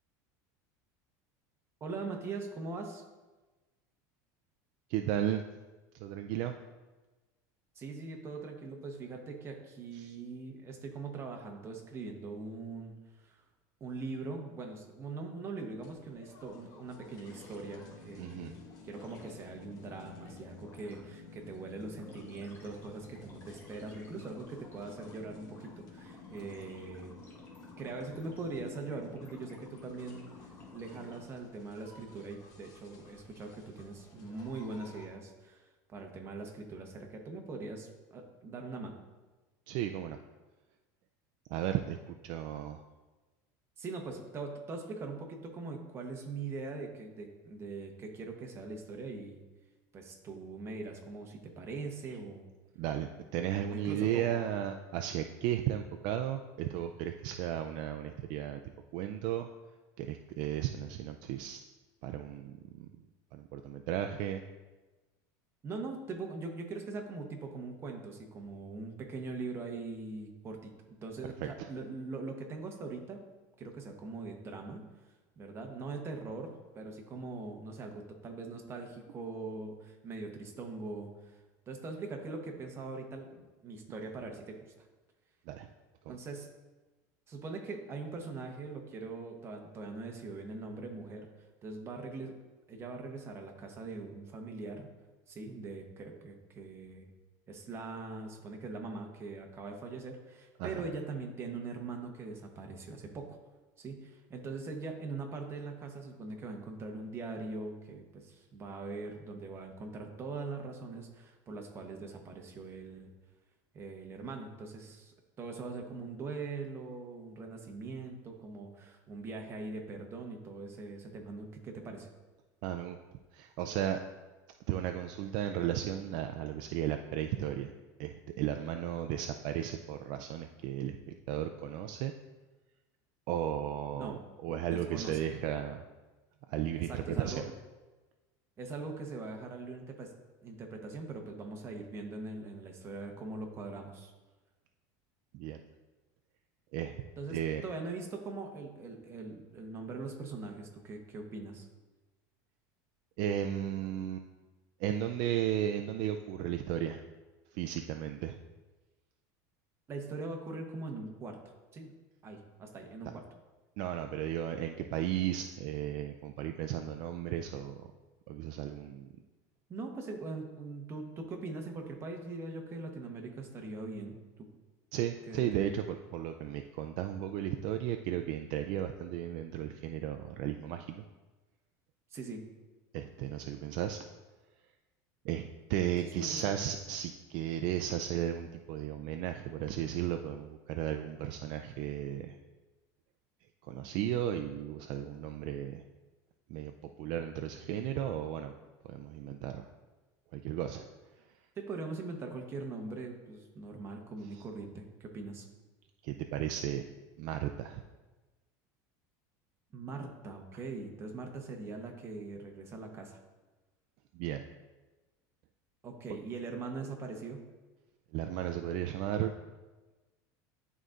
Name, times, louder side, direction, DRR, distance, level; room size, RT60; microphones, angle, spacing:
voice 1, 1.8-3.0 7.8-13.0 13.2-13.4 13.8-18.6 18.8-27.2 27.8-39.0 43.8-49.4 49.9-52.4 53.7-54.5 65.6-70.7 71.0-73.2 73.6-74.8 75.4-81.4 81.7-84.9 86.1-86.5 87.3-91.3 91.6-92.3 92.7-94.9 95.3-97.1 97.5-103.4 103.8-113.1 113.7-122.1 133.9-134.2 134.5-135.2 136.7-137.4 138.6-140.1 140.4-144.1 147.2-151.7 159.9-161.4 161.7-161.9 162.2-163.2 169.7-174.5 175.3-175.7 182.1-182.4 186.0-186.5 201.6-205.5 209.7-213.2 215.8-217.4, right 3 dB, 25° right, 2 dB, 1.0 m, -42 dB
voice 2, 4.9-5.4 6.0-6.6 9.9-10.1 18.2-18.5 39.7-40.2 41.5-42.8 52.8-58.6 58.9-59.5 60.0-61.6 62.0-62.9 63.3-64.4 71.4-71.7 85.5-85.7 86.1-86.2 100.6-100.8 122.6-123.0 123.3-124.0 124.7-127.7 128.0-132.1 133.3-135.8 136.5-137.5 145.3-145.6 146.7-147.0 147.3-147.6 153.2-154.3 154.8-157.0 157.5-158.4 163.8-167.9 168.3-169.1 174.9-181.0 182.9-184.0 185.2-192.4 193.6-195.8 196.5-196.7 197.0-198.5 198.8-199.7 200.3-200.9 204.3-204.4 206.0-206.8 207.2-207.8 214.1-214.4 218.1-219.3, right 11 dB, 60° right, 6 dB, 0.4 m, -35 dB
sound 1, 15.8-35.1, left 4 dB, 40° left, 1.0 m, -57 dB
sound 2, 17.0-31.2, left 3 dB, 25° left, 1.4 m, -52 dB
11.0 x 3.9 x 2.5 m, 1.2 s
supercardioid pair, 130°, 9 cm